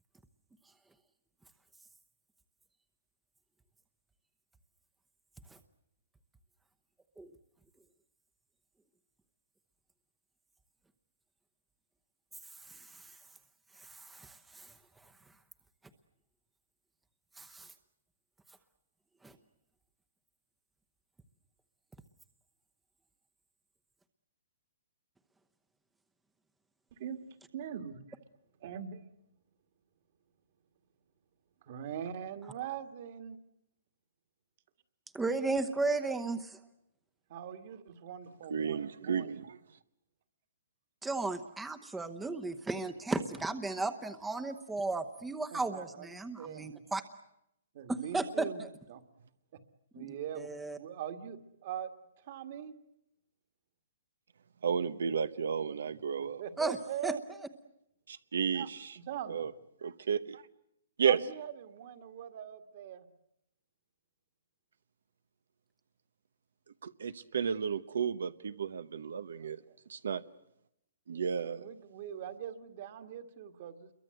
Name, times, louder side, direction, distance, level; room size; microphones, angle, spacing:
voice 1, 12.7-13.0 13.9-14.7 17.4-17.7 19.2-19.3 35.1-36.6 41.0-47.0 47.9-48.7 50.0-50.1 50.4-50.8 56.6-56.8 57.0-57.1, right 3 dB, 5° right, 0.9 m, -35 dB
voice 2, 27.5-28.2 28.6-29.1 31.6-33.4 37.3-39.3 45.5-46.8 47.7-48.6 48.9-49.0 49.9-50.5 50.8-51.9 52.2-52.7 56.4-57.2 58.5-58.7 59.0-59.5 61.0-63.1 69.4-69.8 71.1-73.9, right 9 dB, 45° right, 1.9 m, -42 dB
voice 3, 38.5-39.6 54.6-56.4 58.1-59.0 59.3-59.5 59.8-60.4 61.0-61.2 66.8-69.6 69.9-70.2 71.1-71.7, right 7 dB, 85° right, 1.0 m, -32 dB
28.0 x 22.5 x 7.9 m
hypercardioid pair, 165°, 0 cm